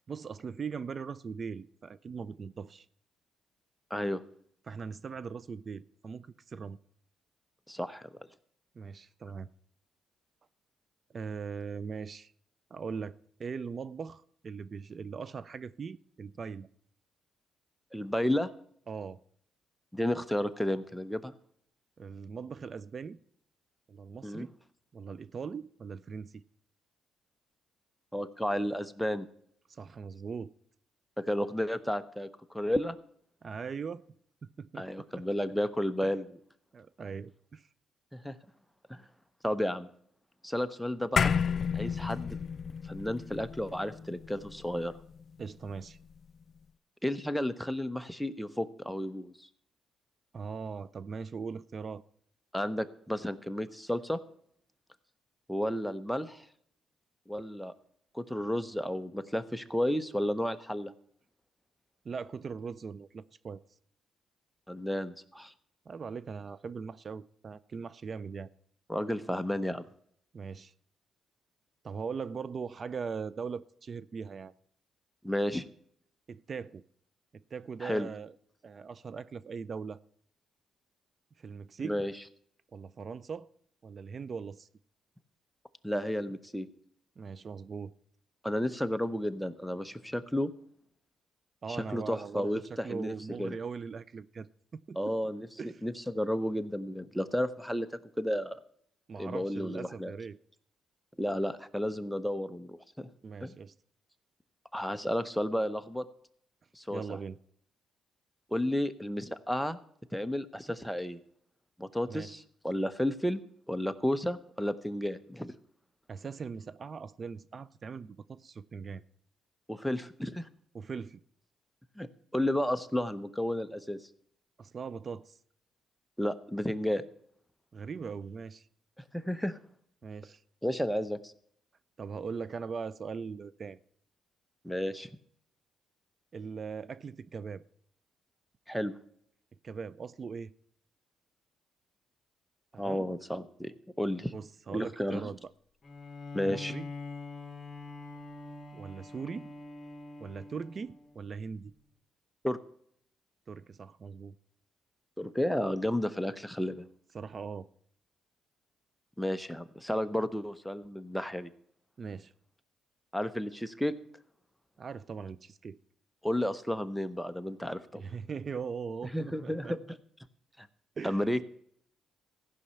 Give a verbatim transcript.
بص، اصل في جمبري راس وديل فاكيد ما بيتنضفش. ايوه. فاحنا هنستبعد الراس والديل، فممكن كيس الرمل. صح يا معلم. ماشي تمام. آه ماشي. اقول لك ايه المطبخ اللي بيش... اللي اشهر حاجه فيه البايله. البايلة. اه. اديني اختيارات كده يمكن اجيبها. المطبخ الاسباني ولا المصري مم. ولا الايطالي ولا الفرنسي؟ توقع الاسباني. صح مظبوط. فاكر الاغنيه بتاعت كوكوريلا. ايوه. ايوه كان بيقول لك بياكل البايلة. ايوه. طب يا عم، اسالك سؤال ده بقى. عايز حد فنان في الاكل وعارف تركاته الصغيره. قشطه ماشي. ايه الحاجه اللي تخلي المحشي يفك او يبوظ؟ اه طب ماشي، وقول اختيارات. عندك مثلا كميه الصلصه، ولا الملح، ولا كتر الرز او ما تلفش كويس، ولا نوع الحله؟ لا، كتر الرز ولا ما تلفش كويس. فنان صح. عيب عليك، انا بحب المحشي قوي، اكل محشي جامد يعني. راجل فهمان يا عم. ماشي. طب هقول لك برضو حاجه دوله بتتشهر بيها يعني. ماشي. التاكو. التاكو ده حلو. آه، اشهر اكله في اي دوله؟ في المكسيك ماشي. ولا فرنسا ولا الهند ولا الصين؟ لا هي المكسيك. ماشي مظبوط. انا نفسي اجربه جدا، انا بشوف شكله. اه انا شكله انا تحفه برضه ويفتح شكله النفس مغري كده. قوي للاكل بجد. اه نفسي نفسي اجربه جدا بجد، لو تعرف محل تاكو كده ما يبقى قول اعرفش لي ونروح للاسف، يا ناكل. ريت. لا لا احنا لازم ندور ونروح. ماشي قشطه. هسألك سؤال بقى يلخبط بس هو يلا سهل. بينا. قول لي المسقعة تتعمل أساسها إيه؟ بطاطس ماشي. ولا فلفل ولا كوسة ولا بتنجان؟ اساس المسقعه، اصل المسقعه بتتعمل ببطاطس وبتنجان وفلفل. وفلفل. قول لي بقى أصلها المكون الأساسي. اصلها بطاطس. لا بتنجان. غريبه قوي. ماشي. ماشي. ماشي أنا عايز أكسب. طب هقول لك انا بقى سؤال تاني. ماشي. ال- اكله الكباب. حلو. الكباب اصله ايه؟ تمام. اه صعب دي، قول لي. بص هقول لك اختيارات الاختيارات. بقى. ماشي. مصري ولا سوري ولا تركي ولا هندي؟ ترك. تركي صح مظبوط. تركيا جامدة في الأكل خلي بالك. الصراحه اه. ماشي يا عم، أسألك برضو سؤال من الناحية دي. ماشي. عارف التشيز كيك؟ عارف طبعا التشيز كيك. قول لي اصلها منين بقى ده، ما انت عارف طبعا. يوه. امريكا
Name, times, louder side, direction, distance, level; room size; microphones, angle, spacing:
voice 1, 0.1-2.9 4.7-6.8 8.8-9.5 11.1-12.3 12.7-16.7 18.9-19.2 22.0-23.2 23.9-24.5 24.9-26.4 29.7-30.5 33.4-34.0 34.4-34.9 35.2-35.3 36.0-36.2 36.7-37.7 45.4-46.0 50.3-52.0 62.0-63.6 65.9-68.5 70.3-70.7 71.8-74.5 76.3-76.8 77.3-78.3 78.6-80.0 81.4-82.0 82.7-83.5 83.8-84.7 87.2-87.9 91.6-94.5 94.9-95.1 95.6-95.8 99.1-100.4 103.2-103.7 106.9-107.4 112.1-112.4 116.1-119.0 120.7-121.2 124.6-125.4 127.7-128.7 130.0-130.4 132.0-133.8 136.3-137.6 139.6-140.5 142.7-143.1 144.3-145.5 146.4-146.9 148.7-149.5 150.2-151.7 153.5-154.4 157.1-157.7 162.0-162.3 164.8-165.8 167.9-169.8 171.0-171.3, right 5 dB, 40° right, 0.4 m, -40 dB
voice 2, 3.9-4.2 7.7-8.1 17.9-18.5 19.9-21.3 24.2-24.5 28.1-29.3 31.2-33.0 34.8-36.3 38.1-38.4 38.9-39.0 39.4-39.9 40.4-41.4 41.7-42.4 42.9-44.9 47.0-49.5 52.5-54.2 55.5-56.4 57.3-57.7 58.1-60.9 64.7-65.5 68.9-69.8 75.2-75.6 77.8-78.1 81.8-82.1 85.8-86.7 88.4-90.5 91.7-93.6 95.0-95.5 95.8-97.9 98.2-98.6 99.2-100.1 101.2-103.1 103.4-103.5 104.7-106.1 106.7-107.0 108.5-109.8 110.1-111.2 111.8-113.4 113.7-115.6 119.7-120.5 122.0-122.1 122.3-124.0 126.2-127.0 129.1-129.6 130.6-131.3 134.6-135.1 138.7-138.9 142.8-144.3 144.7-145.3 146.3-146.7 152.4-152.6 155.2-156.9 159.2-161.5 163.1-163.9 166.2-168.0 169.1-169.8 170.6-170.7 171.0-171.4, equal, ahead, 0.8 m, -32 dB
sound 1, 41.2-45.8, left 7 dB, 50° left, 0.4 m, -32 dB
Bowed string instrument, 145.8-151.3, left 3 dB, 30° left, 2.1 m, -44 dB
15.0 x 5.5 x 6.9 m
cardioid pair, 90°, 0 cm